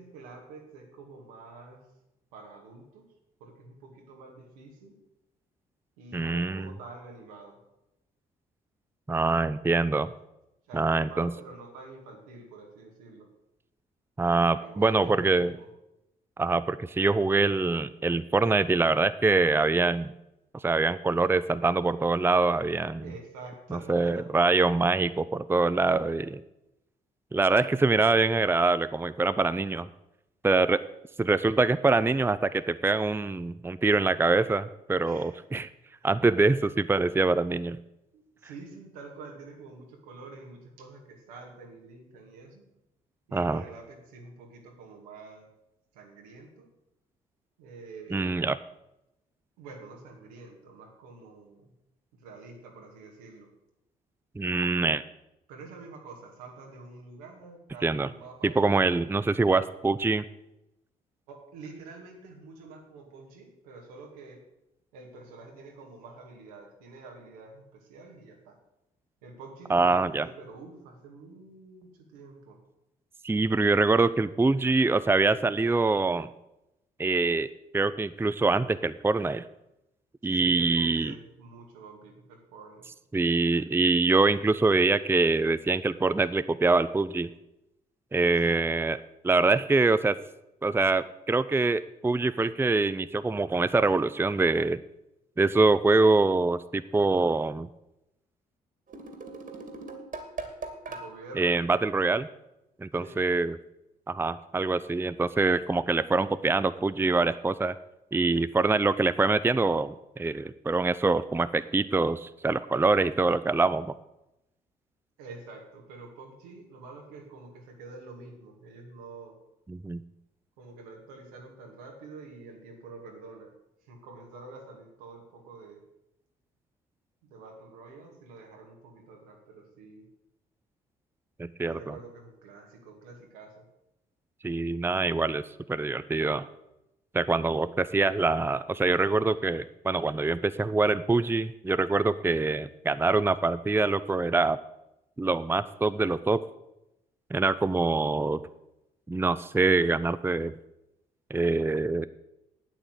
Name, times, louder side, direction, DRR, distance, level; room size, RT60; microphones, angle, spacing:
voice 1, 0.0-1.8 2.3-3.1 3.4-5.0 6.0-7.6 10.7-13.3 14.5-15.7 23.0-24.3 35.0-35.4 36.0-36.1 38.1-42.6 43.3-45.5 45.9-46.7 47.6-48.4 49.6-51.7 52.1-53.5 55.5-58.9 59.1-59.3 61.3-64.4 64.9-68.6 69.2-72.6 80.2-82.9 88.3-88.5 100.9-101.6 103.0-103.2 115.2-119.4 120.6-123.5 123.8-125.8 127.2-130.1 131.7-133.7, right 3 dB, 85° right, 1 dB, 2.3 m, -47 dB
voice 2, 6.1-6.7 9.1-10.1 10.7-11.3 14.2-15.5 16.4-20.1 20.5-23.0 23.7-26.4 27.3-29.9 30.4-30.8 31.2-35.7 36.0-37.8 43.3-43.6 48.1-48.6 54.4-55.0 57.8-58.1 58.4-60.2 69.7-70.3 73.2-76.3 77.0-77.5 77.7-79.4 80.2-81.1 83.1-87.3 88.1-89.0 89.2-90.2 90.6-94.8 95.4-97.7 101.4-102.3 102.8-103.6 104.1-107.7 108.1-113.9 119.7-120.0 131.4-131.9 134.4-135.4 135.7-136.4 137.1-144.6 145.2-146.4 147.3-148.4 149.1-150.5 151.3-152.1, right 3 dB, 10° right, 14 dB, 0.6 m, -24 dB
sound 1, 98.9-101.1, right 3 dB, 45° right, 2.5 m, -39 dB
9.2 x 8.7 x 8.2 m, 0.89 s
hypercardioid pair, 45°, 19 cm